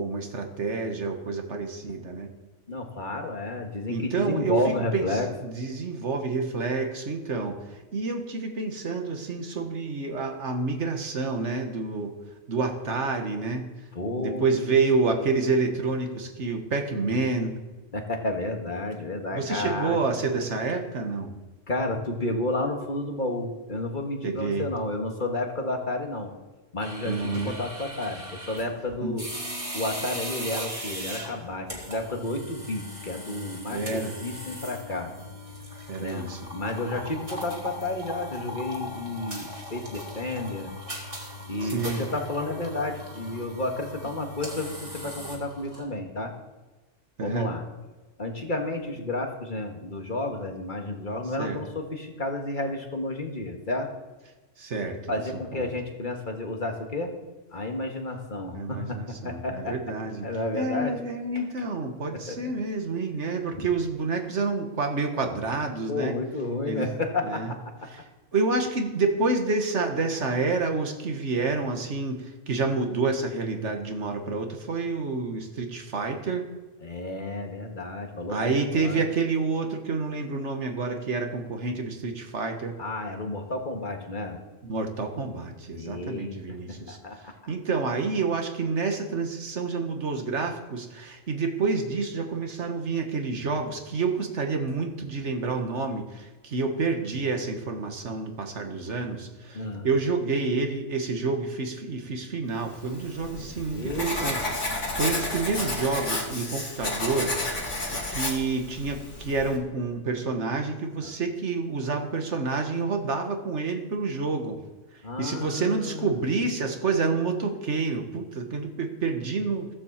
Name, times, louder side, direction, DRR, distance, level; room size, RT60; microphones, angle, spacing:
voice 1, 0.0-2.3 3.9-5.1 5.4-12.1 12.5-13.7 14.2-17.6 19.3-21.3 24.2-24.7 27.0-27.6 29.0-29.2 33.7-34.1 35.9-36.4 36.9-37.0 41.6-42.0 47.2-47.5 51.4-51.6 54.6-55.7 58.5-60.3 60.5-66.1 66.7-66.9 67.2-67.5 68.3-76.5 78.3-82.7 84.6-87.0 87.5-104.7 105.0-107.5 107.9-114.6 115.2-119.7, right 4 dB, 70° right, 5 dB, 1.7 m, -28 dB
voice 2, 2.7-5.3 13.9-14.6 17.9-20.0 21.7-26.3 26.7-29.3 29.7-35.1 36.0-36.3 36.5-40.7 41.5-46.3 47.2-47.6 48.2-53.9 55.1-57.1 57.5-59.7 60.2-61.0 61.4-61.5 62.1-62.5 63.5-63.6 65.9-67.9 76.8-79.0 82.8-84.4 85.7-86.6 86.9-87.5 99.5-99.9 103.7-104.3 111.0-111.1 115.0-116.2, left 2 dB, 40° left, 3 dB, 1.9 m, -31 dB
sound 1, 26.8-45.8, equal, 25° right, 2.5 m, -38 dB
Writing, 102.8-109.6, left 2 dB, 80° left, 2.9 m, -31 dB
15.5 x 7.7 x 7.3 m, 1.2 s
omnidirectional pair, 1.2 m